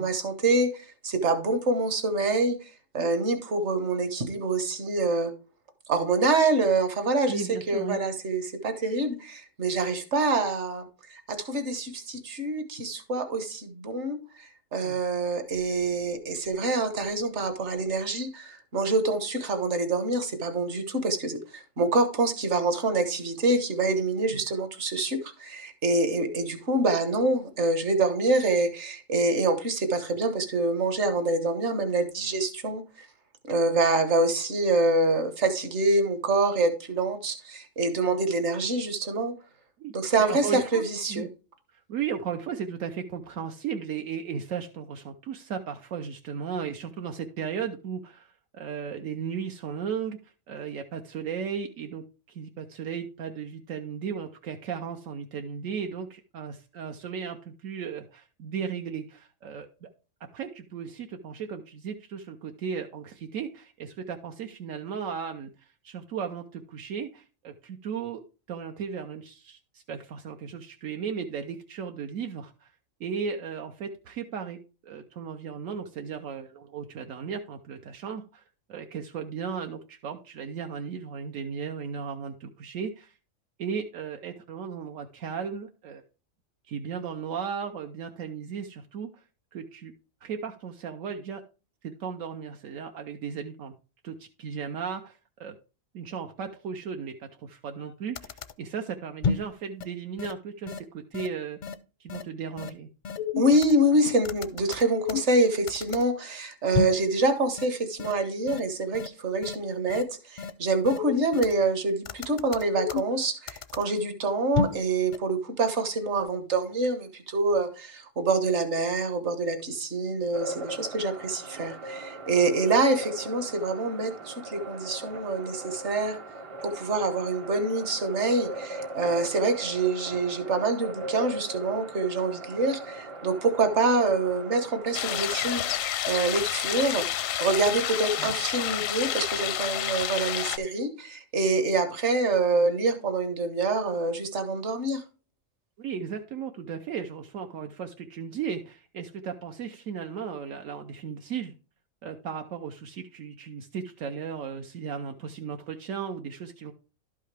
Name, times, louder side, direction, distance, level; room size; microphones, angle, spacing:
voice 1, 0.0-5.3 5.9-33.1 33.5-39.3 39.9-41.3 103.4-126.2 126.6-137.1 137.4-145.0, right 2 dB, 60° right, 1.5 m, -26 dB
voice 2, 7.3-8.0 14.8-15.0 39.8-39.9 40.2-40.8 41.1-41.3 41.7-59.9 60.3-72.7 73.0-78.4 78.7-83.2 83.6-86.0 86.7-89.2 89.5-89.9 90.2-91.4 91.8-93.7 94.0-95.5 95.9-101.6 102.0-102.9 138.2-138.3 145.8-151.5 152.0-156.7, right 7 dB, 80° right, 1.1 m, -36 dB
sound 1, 97.8-97.9 98.2-98.5 99.2-99.5 99.8-99.9 100.2-100.3 100.7-100.8 101.1-101.3 101.6-101.7 102.1-102.2 102.6-102.7 103.0-103.7 104.2-105.4 105.7-106.0 106.7-107.0 107.6-107.7 108.0-108.1 108.5-108.6 108.9-109.1 109.4-109.5 109.9-110.0 110.4-110.5 110.9-111.5 112.1-113.2 113.5-113.8 114.5-114.8 115.1-115.2, left 6 dB, 55° left, 0.5 m, -30 dB
sound 2, 120.3-135.8, right 2 dB, 45° right, 0.4 m, -40 dB
sound 3, 134.9-140.6, left 11 dB, 85° left, 1.0 m, -29 dB
12.0 x 5.5 x 3.3 m
omnidirectional pair, 1.4 m